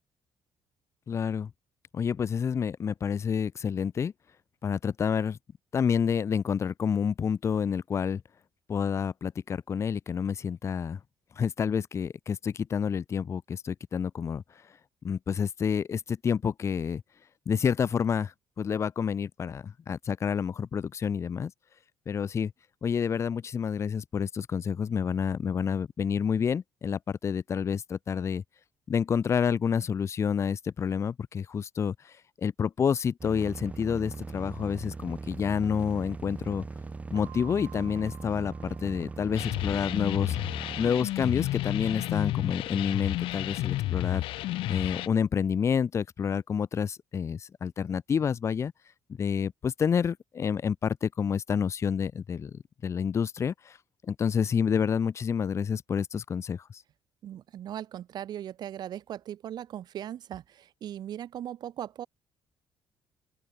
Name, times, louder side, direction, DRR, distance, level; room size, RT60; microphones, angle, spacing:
voice 1, 1.1-1.5 1.9-4.1 4.6-5.4 5.7-8.2 8.7-11.0 11.4-14.4 15.0-17.0 17.5-21.5 22.1-22.5 22.8-28.4 28.9-36.6 37.1-40.4 40.8-44.2 44.7-48.7 49.2-53.8 54.1-56.8, left 7 dB, 35° left, 1.3 m, -29 dB
sound 1, 33.2-40.9, right 3 dB, 15° right, 0.7 m, -40 dB
Keyboard (musical), 37.1-39.9, right 13 dB, 70° right, 6.7 m, -52 dB
sound 2, 39.3-45.1, left 16 dB, 85° left, 0.5 m, -31 dB
voice 2, 57.2-62.1, right 11 dB, 55° right, 1.0 m, -38 dB
open air
cardioid pair, 165°, 9 cm